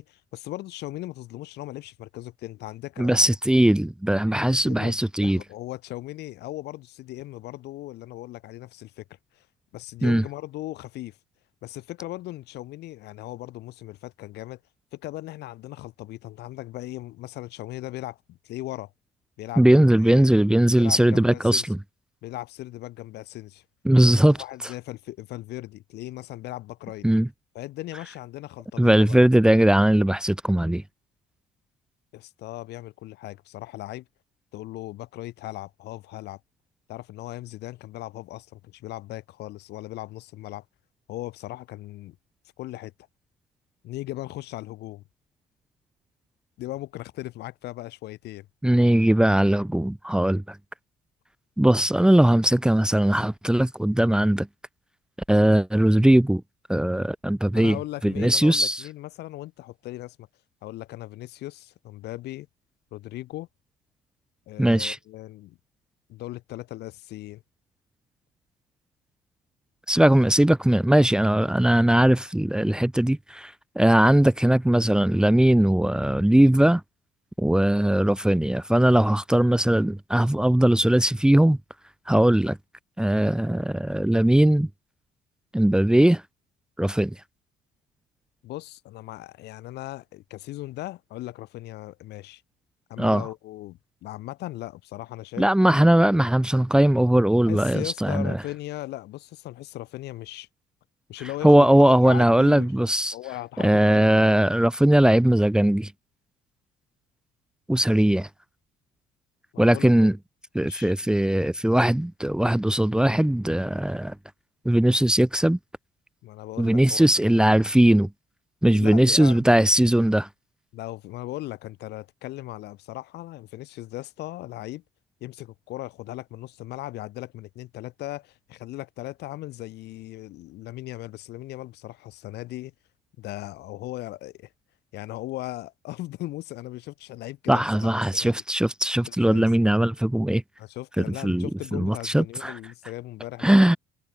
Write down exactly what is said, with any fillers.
بس برضه تشاوميني ما تظلموش ان هو ما لعبش في مركزه كتير. انت عندك بس على سي دي. تقيل، ب- بحس بحسه لا تقيل. هو تشاوميني هو برضه السي دي ام برضه اللي انا بقول لك عليه نفس الفكره. بس ديونج امم. برضه خفيف. بس الفكره برضه ان تشاوميني يعني هو برضه الموسم اللي فات كان جامد. الفكره بقى ان احنا عندنا خلطبيطه. انت عندك بقى ايه مثلا تشاوميني ده بيلعب تلاقيه ورا. بيلعب جنب بينزل بينزل بينزل بيلعب سيرد جنب باك اسينسيو. اصلا. بيلعب سيرد باك جنب اسينسيو. عندك واحد بالظبط. زي فالف... فالفيردي تلاقيه مثلا بيلعب باك رايت. امم. فهي الدنيا ماشيه عندنا خلطبيطه برضه. فالفيردي ده يا جدعان اللي بحسدكم عليه. يا اسطى بيعمل كل حاجه بصراحه لعيب. تقول له باك رايت هلعب هاف هلعب. تعرف ان هو ايام زيدان كان بيلعب هاف اصلا ما كانش بيلعب باك خالص ولا بيلعب نص الملعب. هو بصراحه كان في كل حته. نيجي بقى نخش على الهجوم. دي بقى ممكن اختلف معاك فيها بقى شويتين. نيجي بقى على الهجوم هقول لك. بص انا لو همسكها مثلا هحط لك قدام عندك آه رودريجو، آه انا امبابي، هقول لك مين انا اقول لك فينيسيوس. مين مثلا وانت حط لي ناس. هقول لك انا فينيسيوس امبابي رودريجو. آه، ماشي. دول الثلاثه الاساسيين. سيبك من سيبك من ماشي، انا انا انا عارف ال- الحتة دي. آه عندك هناك مثلا لامين وليفا ورافينيا، فانا لو هختار مثلا أف- افضل ثلاثي فيهم هقول لك آه لامين، امبابي، رافينيا. بص انا مع يعني انا كسيزون ده اقول لك رافينيا ماشي. اما اه. لو عامة لا بصراحة انا شايف. لا ما احنا بقى ما احنا مش هنقيم اوفر اول بقى بحس يا يا اسطى اسطى يعني. رافينيا لا بص اصلا بحس رافينيا مش مش اللي هو هو ياخد هو البطولة هو انا هقول لك يعدي. بص. هو حرام عليك. آه رافينيا لعيب مزاجنجي وسريع، ما انا بقول لك ولكن في في مش في, في واحد واحد قصاد واحد آه فينيسيوس يكسب. ما انا بقول لك هو. فينيسيوس اللي عارفينه، مش لا فينيسيوس في بتاع السيزون ده. لو ما انا بقول لك انت لا تتكلم على بصراحه فينيسيوس ده يا اسطى لعيب. يمسك الكرة ياخدها لك من نص الملعب يعدلك من اتنين تلاتة. يخلي لك تلاتة عامل زي لامين يامال. بس لامين يامال بصراحة السنة دي ده او هو يعني هو افضل موسم. انا ما شفتش لعيب كده صح بصراحة صح، السنة دي. شفت شفت شفت الواد الفرنس. لامين عمل فيكم ايه؟ انا شفت في ال- في لا انت ال- شفت في الجون بتاع الماتشات. اسبانيول اللي لسه جايبه امبارح ده.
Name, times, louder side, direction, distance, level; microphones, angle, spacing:
voice 1, 0.0-3.3 4.2-9.0 9.3-9.5 9.7-11.2 11.6-14.6 14.9-18.9 19.4-20.4 20.8-21.6 22.2-23.6 24.0-27.1 27.5-29.2 32.1-34.1 34.5-36.4 36.9-40.6 41.1-42.2 42.6-42.9 43.8-45.0 46.6-48.5 57.5-60.3 60.6-62.5 62.9-63.5 64.5-65.6 66.1-67.4 88.4-92.4 92.9-95.5 97.5-100.5 101.1-102.7 103.1-104.1 109.5-110.1 110.6-110.9 116.2-117.4 118.6-119.4 120.7-124.8 125.2-132.7 133.2-134.5 134.9-137.6 138.1-138.3 139.3-139.7 140.6-143.6, left 16 dB, 80° left, 6.0 m, -38 dB
voice 2, 3.0-5.4 10.0-10.2 19.6-21.8 23.8-24.4 27.0-27.3 28.8-30.8 48.6-50.6 51.6-54.5 55.3-56.4 56.7-58.8 64.6-65.0 69.9-76.8 77.4-81.6 82.1-82.6 83.0-84.7 85.5-86.2 86.8-87.1 93.0-93.3 95.4-98.4 101.4-103.2 103.6-105.9 107.7-108.3 109.6-110.2 110.5-114.1 114.6-115.6 116.6-118.1 118.6-120.3 137.5-140.4 141.0-142.5 143.4-143.8, right 1 dB, 5° right, 1.1 m, -19 dB
cardioid pair, 110°, 17 cm